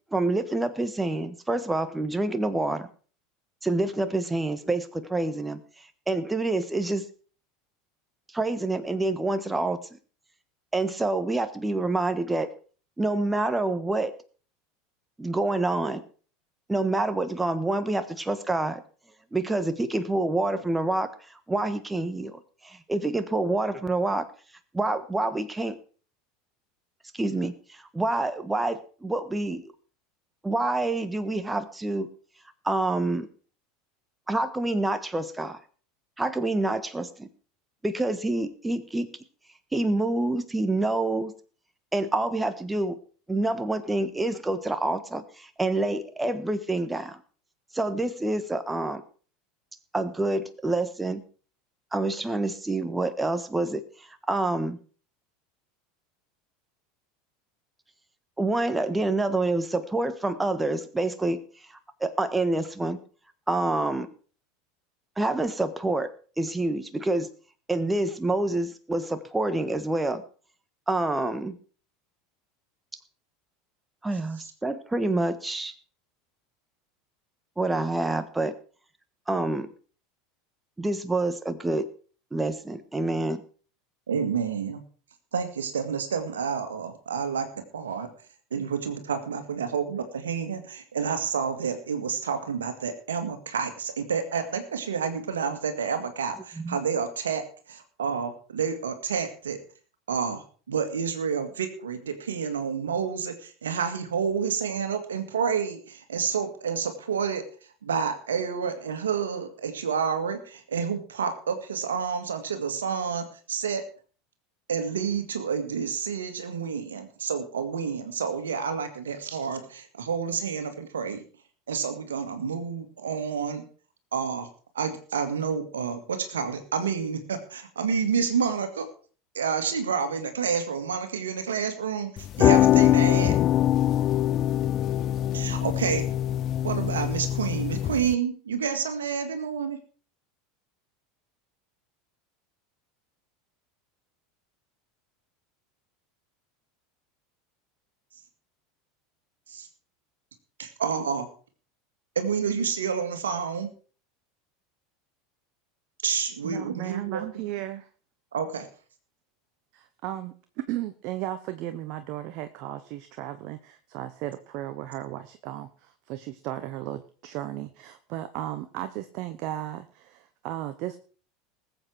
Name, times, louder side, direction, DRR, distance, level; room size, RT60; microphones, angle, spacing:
voice 1, 0.1-2.9 3.6-5.6 6.1-7.1 8.3-9.8 10.7-12.5 13.0-14.1 15.2-16.0 16.7-18.8 19.3-24.3 24.7-25.8 27.1-29.7 30.4-32.1 32.6-33.3 34.3-35.6 36.2-37.3 37.8-39.1 39.7-41.3 41.9-43.0 43.3-47.2 47.7-49.0 49.9-51.2 51.9-54.8 58.4-61.4 62.0-63.0 63.5-64.1 65.2-67.3 67.7-70.2 70.9-71.6 74.0-75.7 77.6-78.6 79.3-79.7 80.8-81.9 82.3-83.4 96.6-96.8, right 2 dB, 10° right, 10 dB, 1.4 m, -27 dB
voice 2, 84.1-84.8 85.3-87.5 87.7-88.1 88.5-97.4 97.7-99.6 100.1-107.4 107.8-113.8 114.7-121.2 121.7-123.6 124.1-124.5 124.7-128.9 129.3-132.1 132.4-133.4 135.3-136.0 136.6-139.8 149.5-149.7 150.6-151.3 152.2-153.7 156.0-157.3 158.3-158.7, right 6 dB, 80° right, 8 dB, 1.9 m, -29 dB
sound 1, 132.2-138.1, left 12 dB, 45° left, 0.6 m, -23 dB
voice 3, 156.4-157.9 159.7-171.0, right 14 dB, 55° right, 10 dB, 0.9 m, -35 dB
19.5 x 8.0 x 4.7 m, 0.41 s
hypercardioid pair, 80°, 0 cm